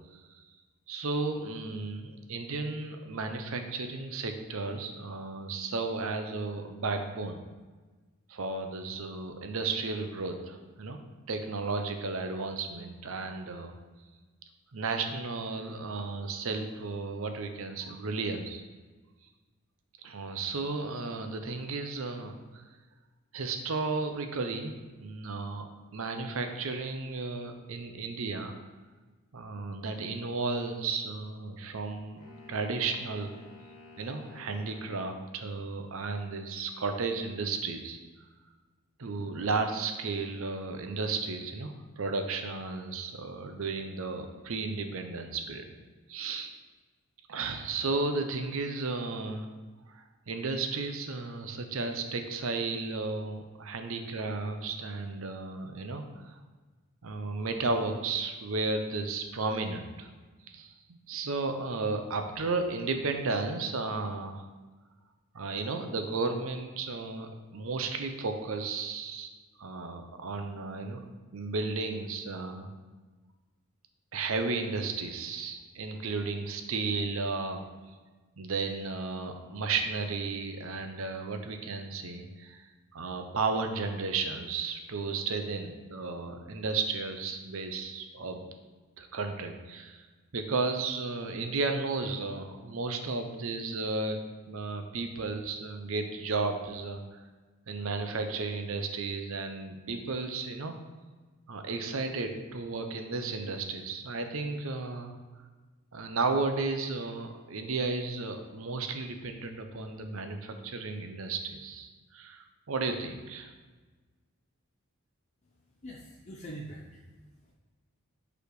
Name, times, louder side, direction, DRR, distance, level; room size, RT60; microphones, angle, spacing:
voice 1, 0.9-7.4 8.3-11.0 11.3-13.7 14.7-18.6 20.0-22.6 23.3-24.7 25.0-28.5 29.3-33.3 34.0-38.0 39.0-45.7 46.1-46.5 47.3-49.5 49.9-56.4 57.0-60.1 60.5-64.4 65.3-69.3 69.6-71.0 71.3-72.7 74.1-77.6 78.4-82.6 82.9-88.4 89.0-90.0 90.3-94.2 94.5-97.2 97.7-100.7 101.5-105.2 105.9-113.5, right 3 dB, 70° right, 6 dB, 0.6 m, -34 dB
sound 1, 32.2-35.0, left 2 dB, 85° left, 1.4 m, -52 dB
voice 2, 115.8-117.5, right 1 dB, 30° left, -2 dB, 0.5 m, -45 dB
5.4 x 4.2 x 4.8 m, 1.3 s
head